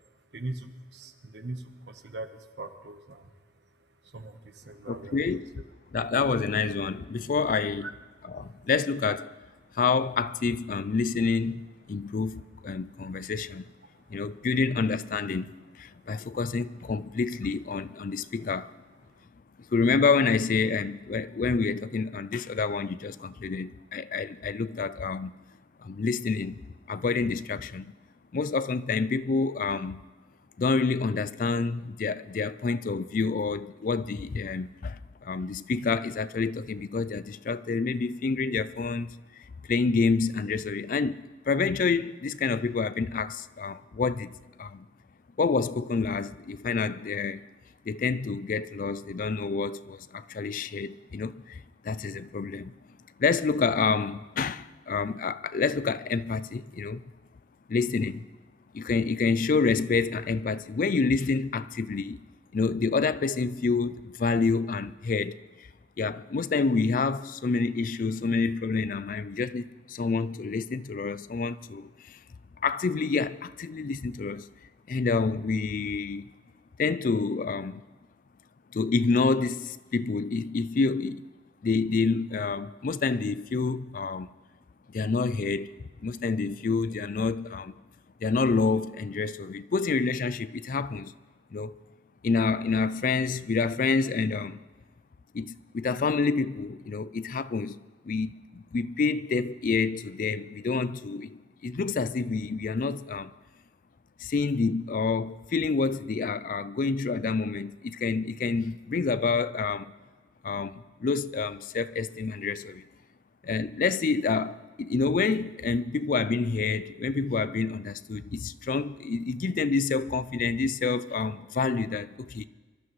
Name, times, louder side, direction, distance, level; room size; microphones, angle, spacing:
voice 1, 0.3-3.3 4.0-5.2 7.8-7.9, right 2 dB, 75° right, 1.2 m, -40 dB
voice 2, 4.9-5.5 5.9-7.9 8.3-9.4 9.7-13.7 14.1-18.7 19.7-25.4 25.8-26.6 26.9-27.9 28.3-30.1 30.6-39.2 39.7-44.9 45.4-47.5 47.9-52.7 53.2-57.0 57.7-58.3 58.7-62.2 62.5-65.4 66.0-72.2 72.6-74.5 74.9-76.3 76.8-77.8 78.7-81.2 81.6-84.4 84.9-85.7 86.0-87.7 88.2-91.1 91.5-91.8 92.2-94.6 95.3-97.8 98.0-103.3 104.2-109.9 110.4-112.8 113.4-122.5, left 4 dB, 50° left, 0.4 m, -28 dB
24.5 x 13.0 x 3.2 m
head